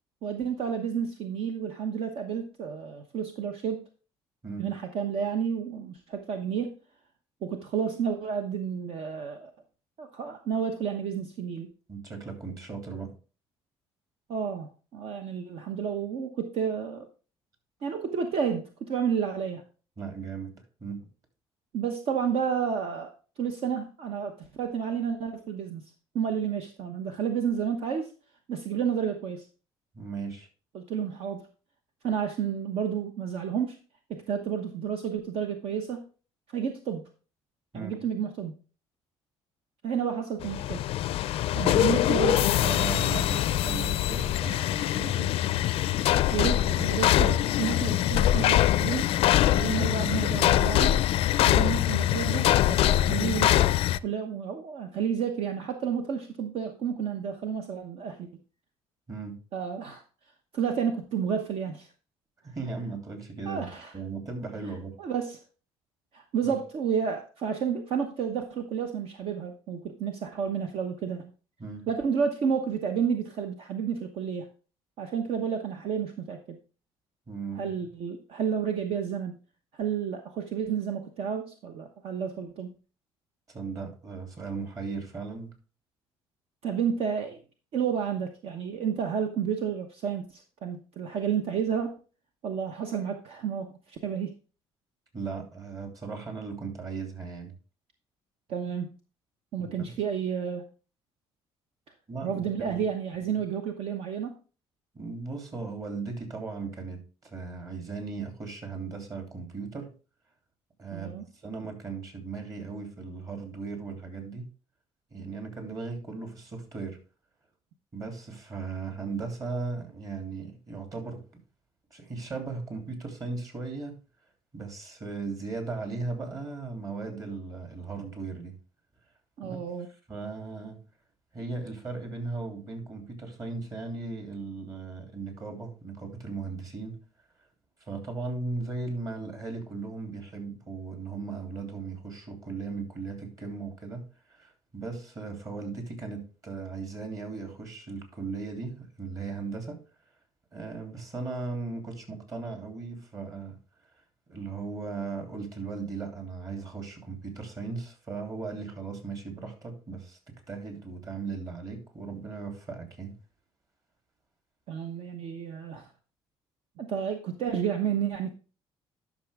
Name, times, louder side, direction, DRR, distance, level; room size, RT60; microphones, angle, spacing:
voice 1, 0.2-3.9 4.6-6.8 7.4-9.5 10.0-11.7 14.3-17.1 17.8-19.6 21.7-23.1 23.4-28.1 28.5-29.5 30.7-31.5 32.0-33.8 34.1-36.0 36.5-37.1 37.7-38.5 39.8-40.8 41.6-42.5 46.3-49.1 49.5-51.0 51.5-53.7 54.0-58.3 59.5-60.0 60.5-61.9 63.4-63.9 65.0-65.4 66.1-71.3 71.9-74.5 75.0-76.6 77.6-79.4 79.7-82.7 86.6-87.4 87.7-92.0 92.4-94.3 98.5-99.0 99.5-100.7 102.2-104.3 110.9-111.2 129.4-129.9 164.7-165.9 166.8-168.3, right 7 dB, 65° right, 5 dB, 1.0 m, -31 dB
voice 2, 11.9-13.1 20.0-20.5 20.8-21.0 29.9-30.5 37.7-38.0 41.5-45.4 49.7-49.9 59.1-59.4 62.4-63.7 63.9-64.9 66.4-66.5 71.6-71.9 77.3-77.8 83.5-85.5 95.1-97.5 99.6-99.9 102.1-102.8 104.9-109.9 110.8-111.1 111.4-114.5 115.1-117.0 117.9-121.2 121.9-124.0 124.5-128.6 129.4-129.6 130.1-130.8 131.3-137.0 137.9-149.8 150.5-153.6 154.3-163.1, right 4 dB, 35° right, 3 dB, 3.1 m, -37 dB
sound 1, 40.4-54.0, left 13 dB, 65° left, 0.4 m, -24 dB
11.0 x 6.3 x 3.6 m, 0.36 s
cardioid pair, 120°, 10 cm